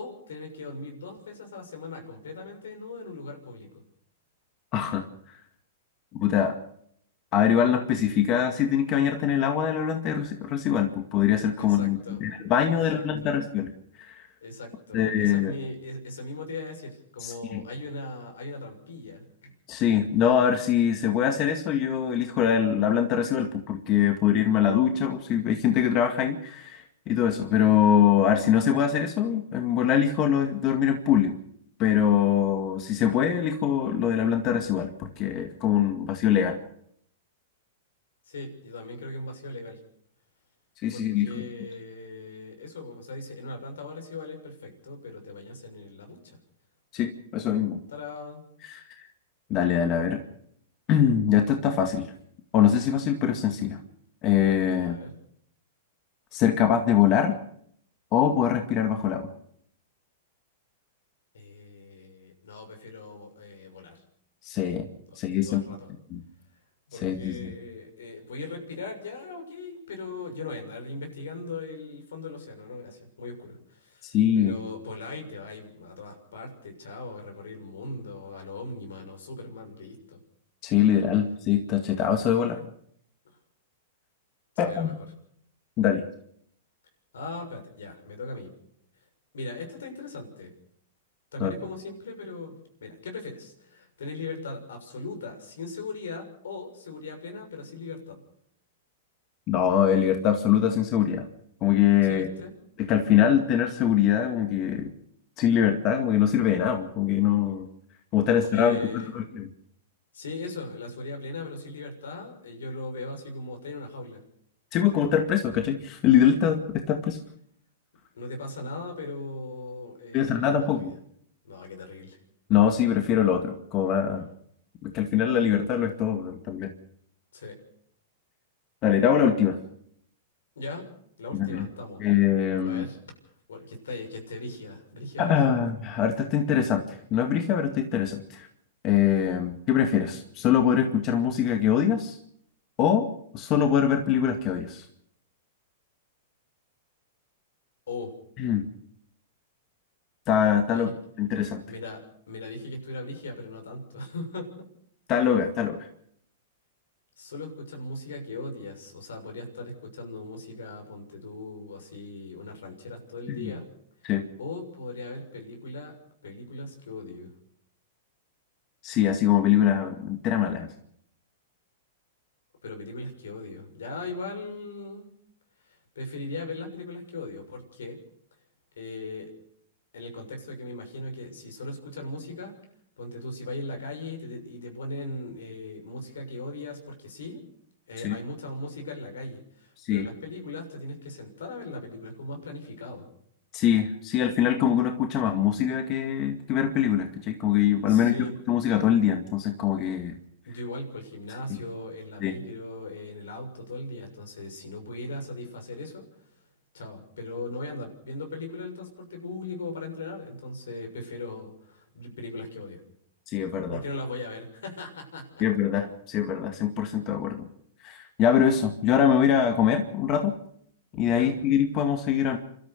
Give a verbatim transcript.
O tener que dormir dos veces a la semana completamente desnudo en un lugar público. Puta, a ver, igual no especifica si tenés que bañarte en el agua de la planta resi- residual, pues podría ser como en Exacto, en el baño de la planta residual. exacto. Eso, es Eh, mi, es- eso mismo te iba a decir. Como sí, hay una, hay una trampilla. sí, no, a ver si se puede hacer eso, yo elijo la, la planta residual, pues porque podría irme a la ducha, pues, si hay gente que trabaja ahí y todo eso, pero a ver si no se puede hacer eso, en volar elijo lo de dormir en público, pero si se puede, elijo lo de la planta residual, porque es como un vacío legal. Sí, yo también creo que es un vacío legal. Sí, sí, elijo. Porque eso, como se dice, en una planta baja residual es perfecto, pero te bañas en la ducha. Sí, eso mismo. ¡Tarán! Dale, dale, a ver. Ya esto está fácil. O no sé si fácil, pero es sencillo. Eh, A ver. Ser capaz de volar o poder respirar bajo el agua. Eh, no, prefiero eh, volar Sí, to- sí, todo el rato. cien por ciento. Sí, sí, sí. Porque eh, podéis respirar ya, ok, pero yo no voy a andar investigando el fondo del océano, no, gracias, muy oscuro. Sí, Pero volar y te vas a todas partes, chao, a recorrer el mundo, a lo Omniman o Superman, listo. sí, literal. Sí, está chetado eso de volar. Sería lo mejor. Dale. Ah, espérate, ya, me toca a mí. Mira, este está interesante. También es Dale. como simple, pero mira, ¿qué prefieres? ¿Tener libertad absoluta sin seguridad o seguridad plena pero sin libertad? No, de libertad absoluta sin seguridad. Como ¿Sí, que, viste? es que al final tener seguridad, como que sin libertad, como que no sirve de nada. Como que no. Como estar encerrado en tu casa Eh, todo el tiempo. sí, eso, la seguridad plena pero sin libertad, eh, yo lo veo así como estar en una jaula. Sí, pues como estar preso, ¿cachai? El literal está, estar preso. No No te pasa nada, pero... quiero hacer Eh, nada no, tampoco. no, qué terrible. No, sí, prefiero lo otro. Como más. Es que al final la libertad lo es todo también. Sí. Dale, te hago la última. ¿Ya? La última, Dale. estamos. A Eh, ver. Bueno, que está, que esté brígida, brígida, brígida. ah, ahorita está interesante. No es brígida, pero está interesante. Eh, ¿qué prefieres? ¿Solo poder escuchar música que odias o solo poder ver películas que odias? Oh, Está, está loca, ay, está interesante. mira, mira, dije que estuviera brígida, pero no tanto. Está loca, está loca. Solo escuchar música que odias. O sea, podría estar escuchando música, ponte tú, así, unas rancheras todo el día. Sí, O podría haber película, películas que odio. sí, así como películas enteras malas. Pero películas que odio. Ya igual preferiría ver las películas que odio. Porque eh, en el contexto de que me imagino que si solo escuchar música, ponte tú, si vas en la calle y te, y te ponen eh, música que odias porque sí, eh, Sí, hay mucha música en la calle. Pero en sí, las películas te tienes que sentar a ver la película, es como más planificado. sí, sí, al final como que uno escucha más música que, que ver películas, ¿cachai? Como que yo- al menos yo Sí, escucho música todo el día, entonces como que... yo igual por el Sí, gimnasio, en la sí, micro, en el auto todo el día. Entonces, si no pudiera satisfacer eso, chao. Pero no voy a andar viendo películas en el transporte público para entrenar, entonces prefiero películas que odio. sí, es verdad. Porque no las voy a ver. Sí, es verdad, sí, es verdad, cien por ciento de acuerdo. Ya, pero eso, yo ahora me voy a ir a comer un rato y de ahí, ¿Ya? si queréis, podemos seguir hablando.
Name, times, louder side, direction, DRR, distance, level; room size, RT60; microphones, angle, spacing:
voice 1, 0.0-3.7 11.6-12.3 12.9-13.3 14.4-19.5 38.3-39.8 40.9-46.4 47.9-48.4 54.7-55.2 61.3-64.0 65.1-65.2 65.4-65.9 66.9-80.2 84.5-85.0 87.1-88.6 89.3-90.5 91.3-98.2 102.0-102.6 108.2-109.1 110.1-114.2 118.1-120.9 121.4-122.2 127.3-127.6 130.5-132.1 132.6-133.0 133.5-135.6 147.9-148.1 150.7-151.0 151.7-154.7 157.2-163.7 164.4-165.9 166.2-167.3 172.6-175.1 175.7-178.0 178.8-179.3 179.9-182.6 183.0-187.4 187.9-193.1 197.9-198.4 200.5-206.1 206.7-212.8 213.7-215.4 221.0-221.3, left 2 dB, 85° left, 5 dB, 6.7 m, -38 dB
voice 2, 4.7-5.0 6.1-6.6 7.3-13.7 14.0-14.3 14.9-15.5 17.2-17.7 19.7-31.4 31.8-36.6 40.8-41.5 46.9-47.8 48.6-49.1 49.5-50.2 50.9-52.1 52.5-53.8 54.2-55.0 56.3-57.3 58.1-59.3 64.4-64.9 65.2-65.6 66.1-66.2 66.9-67.5 74.0-74.5 80.6-82.6 84.6-84.9 85.8-86.0 91.4-91.5 99.5-101.3 101.6-102.3 102.8-104.9 105.4-107.7 108.1-109.5 114.7-117.2 120.1-120.9 122.5-124.3 124.8-126.7 128.8-129.6 131.3-131.7 132.0-132.9 135.2-138.5 138.8-142.2 142.8-144.9 148.4-148.7 150.3-150.9 151.2-151.6 155.1-155.9 163.3-163.5 164.0-164.2 168.8-170.7 188.0-188.2 189.8-190.1 193.5-198.1 198.5-200.2 201.5-201.6 202.2-202.3 213.3-213.8 215.4-217.4 217.8-220.4 220.9-222.4, left 9 dB, 40° left, 5 dB, 2.1 m, -23 dB
29.0 x 13.5 x 6.7 m, 0.66 s
hypercardioid pair, 125°, 0 cm